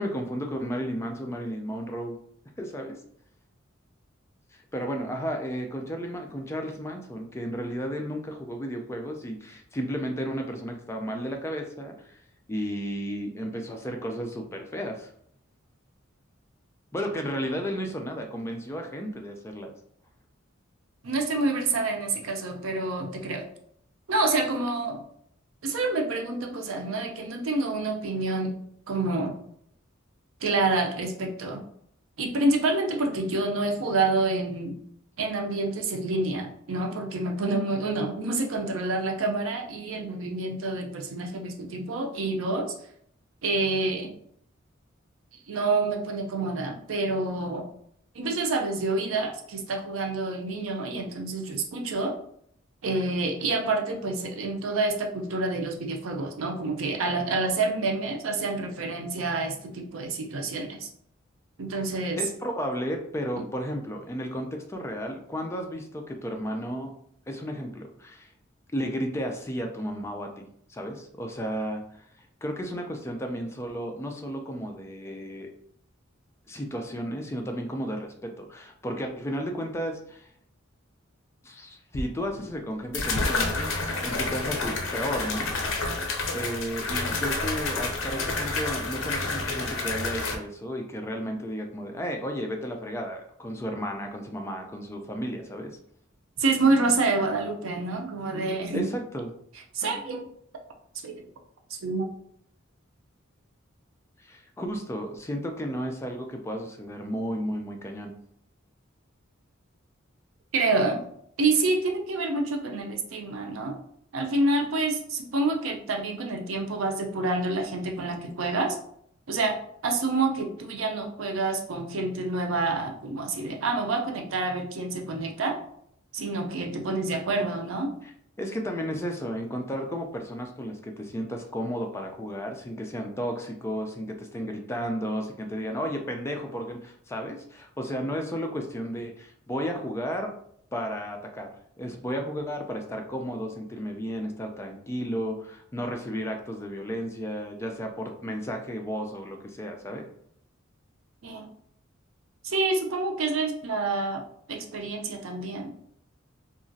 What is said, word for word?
Me confundo con Marilyn Manson, Marilyn Monroe, ¿sabes? Pero bueno, ajá, eh, con Charlie Ma- con Charles Manson, que en realidad él nunca jugó videojuegos y simplemente era una persona que estaba mal de la cabeza y empezó a hacer cosas súper feas. Bueno, que en realidad él no hizo nada, convenció a gente de hacerlas. No estoy muy versada en ese caso, pero te creo. No, o sea, como solo me pregunto cosas, ¿no? De que no tengo una opinión como clara al respecto. Y principalmente porque yo no he jugado en, en ambientes en línea, ¿no? Porque me pone muy, uno, no sé controlar la cámara y el movimiento del personaje al mismo tiempo. Y dos, eh, no me pone cómoda, pero pues ya sabes de oídas que está jugando el niño y entonces yo escucho. Eh, y aparte, pues en toda esta cultura de los videojuegos, ¿no? Como que al, al hacer memes hacen referencia a este tipo de situaciones. Es Entonces, probable, pero por ejemplo, en el contexto real, ¿cuándo has visto que tu hermano, es un ejemplo, le grite así a tu mamá o a ti, ¿sabes? O sea, creo que es una cuestión también solo, no solo como de situaciones, sino también como de respeto. Porque al final de cuentas, si tú haces eso con gente que no conoces, en tu casa, pues peor, ¿no? Eh, y creo que hasta ese punto no conozco mucha gente que haya hecho eso y que realmente diga como de, "Eh, oye, vete a la fregada", con su hermana, con su mamá, con su familia, ¿sabes? sí es muy Rosa de Guadalupe, ¿no? Como de... Exacto. Soy bien, soy bien, soy bien. Justo, siento que no es algo que pueda suceder muy, muy, muy cañón. Creo. Y sí, tiene que ver mucho con el estigma, ¿no? Al final, pues supongo que también con el tiempo vas depurando la gente con la que juegas. O sea, asumo que tú ya no juegas con gente nueva como así de, ah, me voy a conectar a ver quién se conecta, sino que te pones de acuerdo, ¿no? Es que también es eso, encontrar como personas con las que te sientas cómodo para jugar, sin que sean tóxicos, sin que te estén gritando, sin que te digan, oye, pendejo, porque, ¿sabes? O sea, no es solo cuestión de voy a jugar para atacar, es voy a jugar para estar cómodo, sentirme bien, estar tranquilo, no recibir actos de violencia, ya sea por mensaje, voz o lo que sea, ¿sabes? Bien. Sí, supongo que es la, la experiencia también.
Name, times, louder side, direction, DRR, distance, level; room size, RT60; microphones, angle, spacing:
voice 1, 0.0-2.2 2.6-2.9 4.5-12.2 12.5-15.1 16.9-19.7 62.2-66.9 67.3-68.3 68.7-72.0 72.4-75.5 76.5-80.3 81.4-85.8 86.3-95.7 98.7-99.3 104.2-108.1 128.0-128.1 128.4-140.3 140.7-150.0, equal, 15° left, 3 dB, 0.3 m, -33 dB
voice 2, 21.0-23.5 24.1-25.0 25.6-28.5 28.9-29.3 30.4-31.6 32.2-34.7 35.2-42.7 43.4-44.1 45.5-47.7 48.1-52.1 52.8-60.9 61.6-62.2 96.4-98.9 99.7-100.2 101.0-101.3 101.8-102.1 110.5-111.0 111.4-113.8 114.1-118.8 119.3-125.6 126.1-127.9 151.2-151.5 152.4-154.2 154.5-155.7, right 3 dB, 80° right, 3 dB, 0.5 m, -28 dB
sound 1, 81.9-82.0 82.9-90.3, left 3 dB, 70° left, 0.6 m, -29 dB
2.9 x 2.4 x 2.6 m, 0.68 s
head